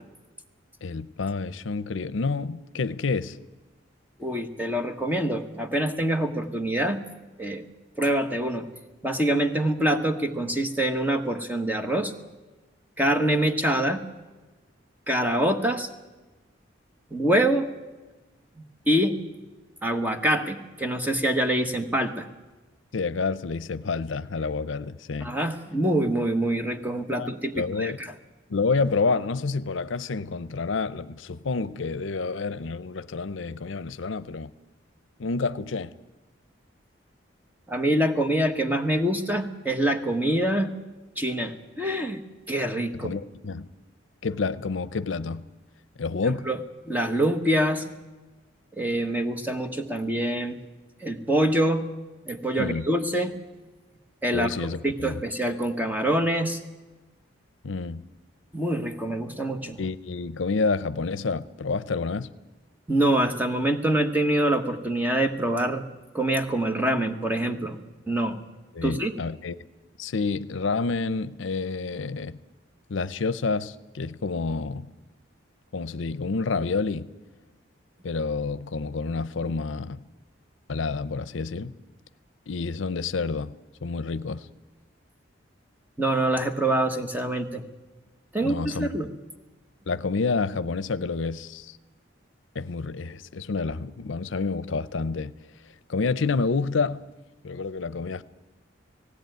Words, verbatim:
El pabellón criollo. No, ¿qué, qué es? Uy, te lo recomiendo. Apenas tengas oportunidad, eh, pruébate uno. Básicamente es un plato que consiste en una porción de arroz, carne mechada, caraotas, huevo y aguacate, que no sé si allá le dicen palta. Sí, acá se le dice palta al aguacate, sí. Ajá, muy, muy, muy rico. Es un plato típico Lo, de acá. lo voy a probar. No sé si por acá se encontrará. la- Supongo que debe haber en algún restaurante de comida venezolana, pero nunca escuché. A mí la comida que más me gusta es la comida china. Qué rico. Comida. ¿Qué pla- como qué plato? ¿El Por wok? ejemplo, las lumpias, eh, me gusta mucho también el pollo, el pollo Mm. agridulce, el Uy, sí, arroz eso. frito especial con camarones. Mm. Muy rico, me gusta mucho. ¿Y, y comida japonesa? ¿Probaste alguna vez? No, hasta el momento no he tenido la oportunidad de probar comidas como el ramen, por ejemplo. No. ¿Tú Sí, a- sí? eh, sí, ramen, eh, las gyozas, que es como, como se te dice, como un ravioli, pero como con una forma ovalada, por así decir. Y son de cerdo, son muy ricos. No, no las he probado, sinceramente. Tengo que No, son... hacerlo. La comida japonesa creo que es, es muy, ri- es, es una de las, bueno, o sea, a mí me gusta bastante. Comida china me gusta, pero creo que la comida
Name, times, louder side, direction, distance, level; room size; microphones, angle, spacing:
voice 1, 0.8-3.4 22.9-25.4 27.1-28.0 28.5-34.5 35.2-35.9 42.9-43.7 44.2-45.5 46.0-46.5 52.6-52.9 54.3-55.2 57.6-58.1 59.8-62.3 68.7-69.6 70.0-72.4 72.9-74.9 75.7-77.1 78.0-80.0 80.7-81.7 82.5-83.5 83.8-84.5 88.4-88.9 89.9-91.8 92.5-95.3 95.9-97.0 97.4-98.2, left 4 dB, 75° left, 0.6 m, -29 dB
voice 2, 4.2-7.0 7.4-7.6 8.0-8.6 9.0-12.1 13.0-14.0 15.1-15.9 17.1-17.7 18.9-19.2 19.8-22.3 25.2-28.1 37.7-40.7 41.2-42.2 42.5-43.1 46.2-46.6 46.9-47.9 48.8-50.6 51.0-51.9 52.3-53.3 54.2-56.6 58.5-59.8 62.9-65.8 66.1-67.8 68.1-68.4 68.8-69.1 86.0-87.6 88.3-89.1, right 1 dB, 10° right, 1.2 m, -25 dB
18.5 x 16.5 x 9.2 m
head